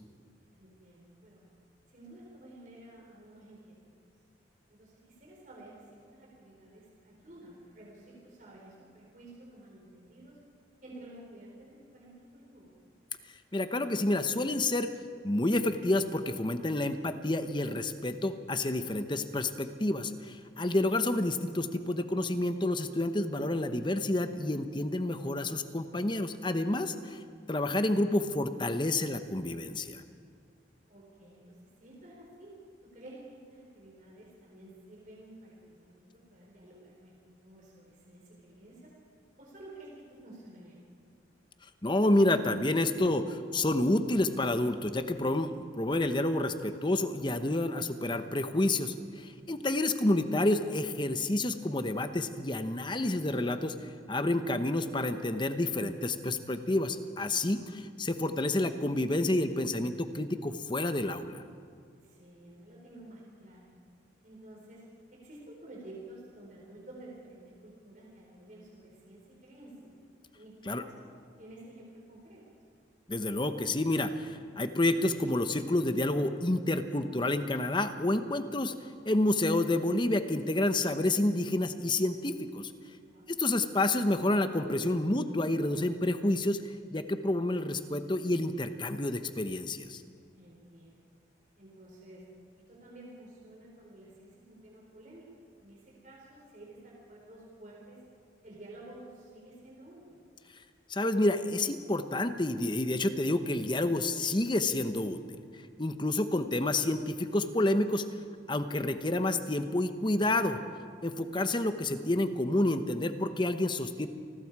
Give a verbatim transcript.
Sin duda esto genera algunas inquietudes. Entonces quisiera saber si estas actividades ayudan a reducir, tú sabes, esos prejuicios o malentendidos entre los estudiantes de diferentes culturas. Mira, claro que sí, mira, suelen ser muy efectivas porque fomentan la empatía y el respeto hacia diferentes perspectivas. Al dialogar sobre distintos tipos de conocimiento, los estudiantes valoran la diversidad y entienden mejor a sus compañeros. Además, trabajar en grupo fortalece la convivencia. Ok, entonces si esto es así, ¿tú crees que estas actividades también sirven para que los niños puedan dialogar mejor sobre ciencia y creencias? ¿O solo crees que esto funciona en el grupo? No, mira, también esto son útiles para adultos, ya que promueven promueven el diálogo respetuoso y ayudan a superar prejuicios. En talleres comunitarios, ejercicios como debates y análisis de relatos abren caminos para entender diferentes perspectivas. Así se fortalece la convivencia y el pensamiento crítico fuera del aula. Sí, ahora lo tengo más claro. Entonces, ¿existen proyectos donde adultos de diferentes culturas dialoguen sobre ciencia y creencia? En mi Claro, clase, ¿tienes ejemplos concretos? desde luego que sí, mira, hay proyectos como los círculos de diálogo intercultural en Canadá o encuentros en museos de Bolivia que integran saberes indígenas y científicos. Estos espacios mejoran la comprensión mutua y reducen prejuicios, ya que promueven el respeto y el intercambio de experiencias. Entiendo. Entonces, esto también funciona cuando la ciencia es un tema polémico. En ese caso, si hay desacuerdos fuertes, el diálogo sigue siendo útil. Sabes, mira, es importante y de, y de hecho te digo que el diálogo sigue siendo útil, incluso con temas científicos polémicos, aunque requiera más tiempo y cuidado. Enfocarse en lo que se tiene en común y entender por qué alguien sostiene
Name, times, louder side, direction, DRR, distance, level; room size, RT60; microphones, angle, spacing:
voice 1, 0.5-1.5 1.9-4.0 4.7-10.4 10.8-12.7 30.9-32.5 32.8-38.9 39.4-40.7 49.2-49.5 62.0-63.8 64.2-64.8 65.1-69.9 70.3-71.1 71.4-72.4 83.1-83.4 90.3-91.2 91.6-92.2 92.6-95.3 95.6-98.0 98.4-100.2 105.7-105.9, right 1 dB, 45° right, -3 dB, 4.3 m, -52 dB
voice 2, 13.5-14.9 15.2-27.2 27.5-30.0 41.8-61.4 70.7-70.8 73.1-78.7 79.0-82.7 83.3-90.0 100.9-105.2 105.8-108.1 108.5-110.6 111.0-114.1, left 1 dB, 25° left, 9 dB, 0.9 m, -29 dB
28.5 x 20.0 x 4.8 m, 2.2 s
head